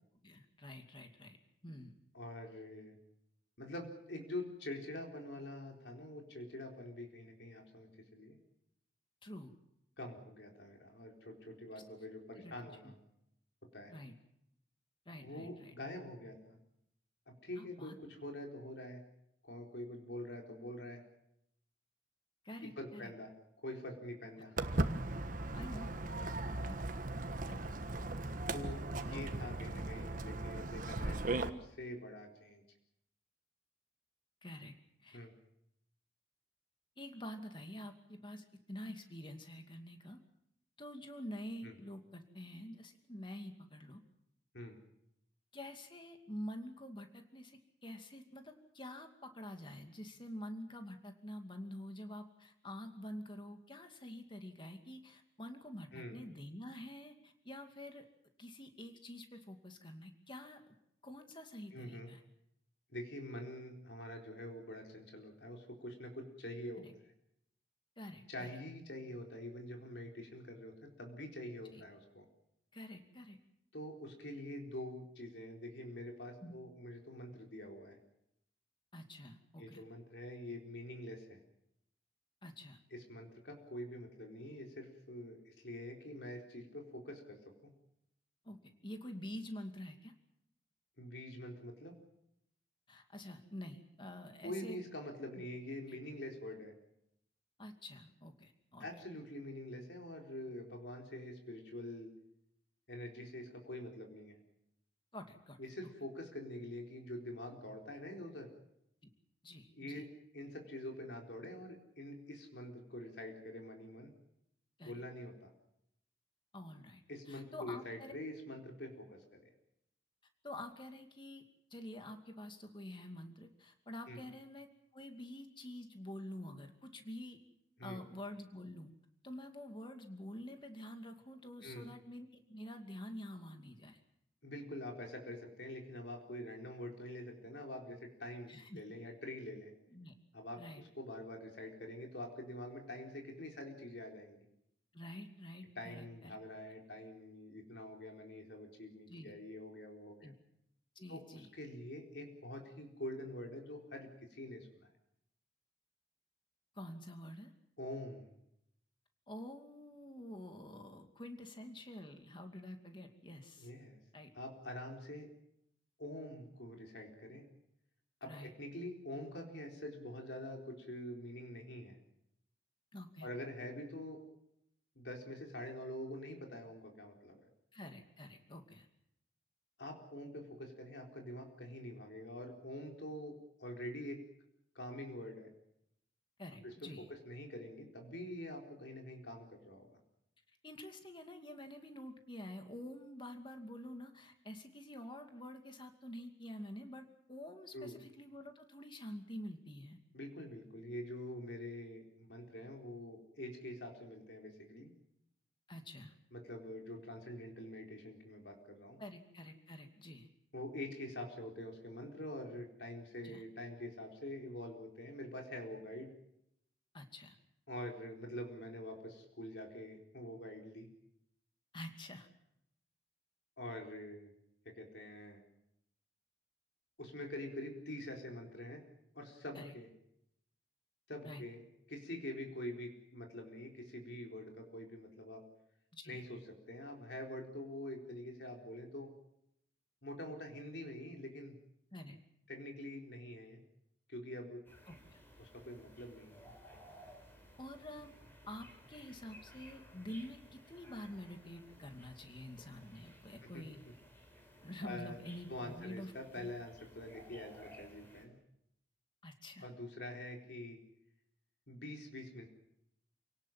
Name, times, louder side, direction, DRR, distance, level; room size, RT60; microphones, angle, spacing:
voice 1, 0.2-1.4 1.6-1.9 9.2-9.5 12.4-12.5 12.8-12.9 13.9-14.1 15.1-15.7 17.6-17.9 22.4-23.1 25.5-26.3 26.6-26.8 27.4-27.6 29.1-29.3 34.4-34.7 35.0-35.3 37.0-40.2 40.8-44.0 45.5-58.1 58.4-60.6 61.0-62.2 66.8-66.9 68.0-68.5 71.7-71.8 72.7-73.4 76.4-76.6 78.9-79.8 82.4-82.8 88.4-88.6 88.8-90.1 92.9-94.8 95.4-95.5 95.9-96.0 97.6-98.9 105.1-105.6 109.0-109.1 109.4-110.0 114.8-114.9 116.5-118.1 120.4-121.4 121.7-124.7 124.9-127.4 127.8-128.9 129.2-134.0 138.5-138.8 139.9-140.1 140.6-140.8 144.9-146.4 149.1-149.3 150.2-150.4 151.0-151.5 156.7-157.5 159.3-163.7 164.1-164.3 168.2-168.5 172.9-173.3 177.7-178.9 186.4-187.1 190.6-200.0 205.7-206.1 209.0-210.3 213.2-213.4 216.9-217.4 221.7-222.3 229.5-229.7 231.2-231.5 235.9-236.2 241.9-242.2 244.9-245.0 247.6-248.2 248.5-253.8 254.6-256.5 259.2-259.7, left 1 dB, 30° left, 5 dB, 2.5 m, -48 dB
voice 2, 2.1-3.0 3.6-8.4 10.0-13.0 13.7-13.9 15.2-16.6 17.3-19.0 19.4-21.0 22.6-23.3 23.6-24.6 28.5-32.6 35.1-35.3 41.6-41.7 44.5-44.8 55.9-56.2 61.7-62.1 62.9-66.9 68.3-72.3 73.7-78.0 79.6-81.4 82.9-87.4 91.0-91.9 94.4-96.7 98.8-102.1 102.9-104.4 105.6-108.5 109.7-110.1 110.3-114.1 114.8-115.5 117.1-119.5 124.1-124.2 127.8-128.0 131.6-131.9 134.4-139.7 140.3-144.4 145.8-150.3 151.1-154.9 157.8-158.3 163.6-164.0 164.3-165.3 166.0-167.5 168.2-172.0 173.2-174.2 175.0-177.4 179.8-184.2 184.7-185.5 186.6-186.7 187.1-190.0 197.7-198.0 200.1-204.9 206.3-209.0 210.5-216.1 217.7-220.9 223.6-224.3 224.6-225.4 227.0-228.8 229.1-229.9 231.1-231.6 231.9-235.4 236.1-236.4 236.7-239.1 240.0-241.6 242.5-243.6 244.1-244.6 245.4-246.5 253.5-253.6 254.8-255.2 255.5-258.3 259.6-260.8 261.7-262.5, left 1 dB, 85° left, 2 dB, 4.4 m, -46 dB
Walk footsteps, 24.6-31.5, right 2 dB, 50° right, 1.4 m, -38 dB
sound 1, 244.7-258.3, equal, 10° left, 4.5 m, -58 dB
28.5 x 18.5 x 7.5 m, 0.76 s
head